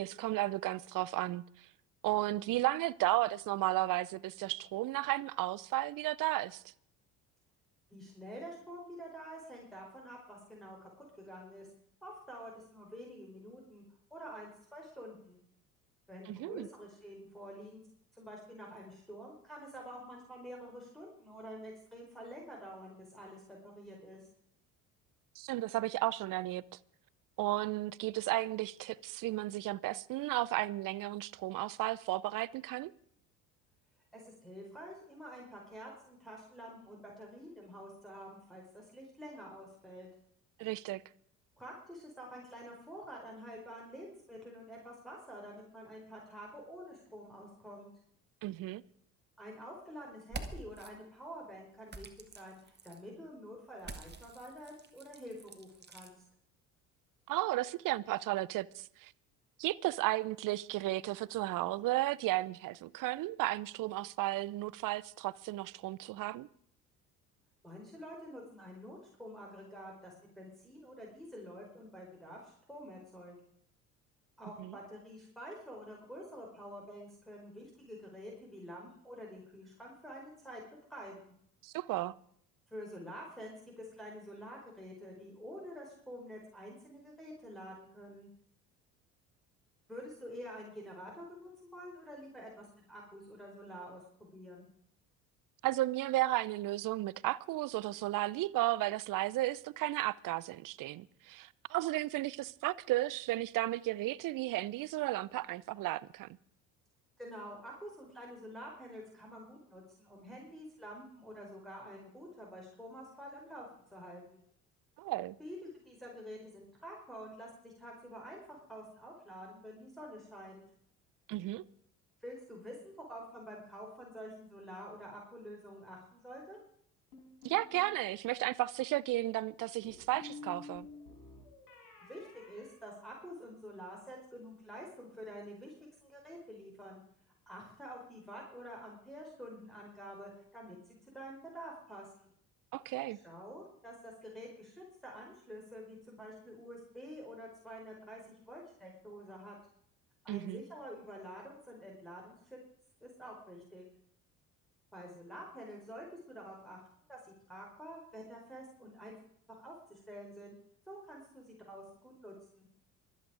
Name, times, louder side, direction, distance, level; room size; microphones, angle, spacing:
voice 1, 0.0-1.7 2.0-6.6 16.3-16.7 25.4-26.6 27.4-32.9 40.6-41.0 48.4-48.8 57.3-59.1 59.6-66.5 74.6-74.8 81.6-82.1 95.6-106.3 115.0-115.4 121.3-121.6 127.4-130.9 142.7-143.2 150.3-150.6, right 17 dB, 45° right, 0.7 m, -34 dB
voice 2, 7.9-11.7 12.0-13.8 14.1-15.4 16.1-17.8 18.1-24.3 34.1-40.1 41.6-47.9 49.4-52.1 52.3-56.2 67.6-73.3 74.4-80.6 80.9-81.3 82.7-88.3 89.9-94.7 107.2-114.4 115.4-120.6 122.2-126.6 132.0-135.7 136.0-137.0 137.5-142.3 143.1-149.6 150.2-152.6 153.0-153.8 154.9-156.8 157.1-159.1 159.6-160.5 160.9-162.7, equal, ahead, 4.5 m, -48 dB
sound 1, 50.2-50.9 51.9-53.0 53.8-56.1, right 3 dB, 20° right, 1.9 m, -47 dB
sound 2, 127.1-128.0 129.9-133.6, left 4 dB, 80° left, 5.6 m, -51 dB
24.5 x 8.8 x 4.9 m
hypercardioid pair, 60°, 45 cm